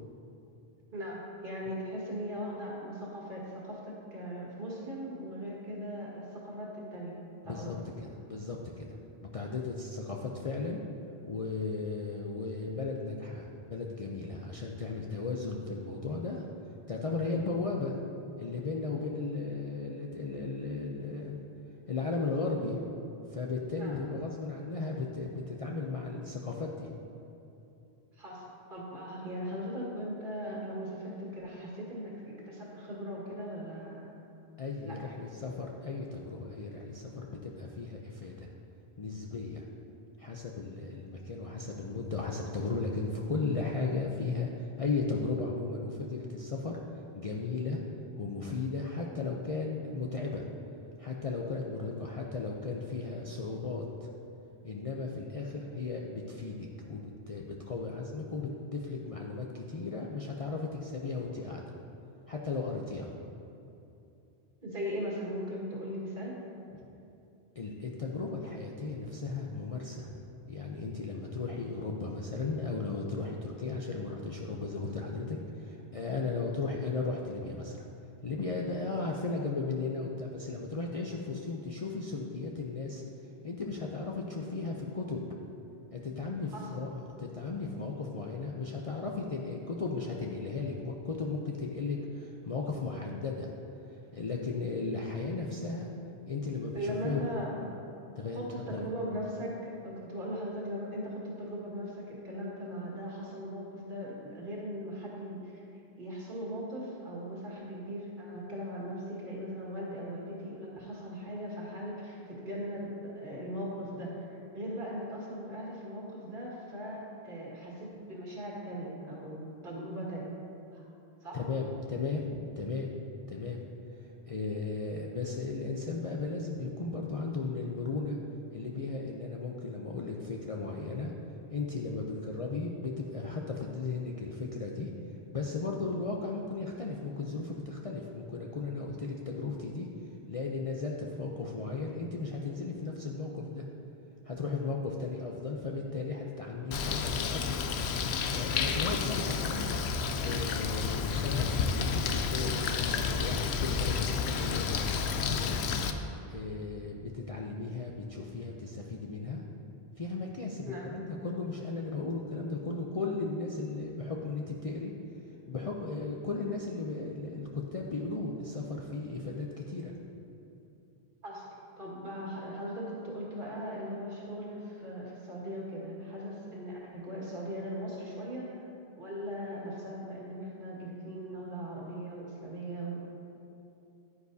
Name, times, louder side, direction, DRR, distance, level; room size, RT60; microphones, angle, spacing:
voice 1, 0.9-7.2 7.4-7.7 23.8-23.9 28.1-34.1 34.8-35.0 64.6-66.4 86.5-86.8 96.7-97.7 98.3-105.6 106.0-120.3 120.7-120.8 121.2-121.4 160.7-160.9 171.2-171.5 171.8-178.7 179.0-183.2, equal, 55° right, -4 dB, 2.0 m, -39 dB
voice 2, 7.4-10.8 11.3-16.5 16.9-17.9 18.4-21.4 21.9-22.8 23.2-26.9 34.6-38.5 39.0-39.6 40.2-46.8 47.1-47.8 48.2-50.4 51.0-54.1 54.6-61.6 62.3-63.1 66.7-66.9 67.6-77.9 78.2-83.0 83.4-85.2 85.9-93.5 93.9-95.9 96.3-97.2 98.2-98.8 121.3-122.9 123.3-123.6 124.0-128.2 128.5-131.1 131.5-134.9 135.3-139.9 140.3-143.6 144.2-147.6 148.3-149.7 150.2-155.6 156.3-159.4 160.0-164.9 165.5-169.9, left 4 dB, 40° left, -1 dB, 0.5 m, -36 dB
Bird, 146.7-155.9, left 5 dB, 90° left, 0.8 m, -31 dB
10.5 x 9.6 x 2.7 m, 2.8 s
omnidirectional pair, 1.1 m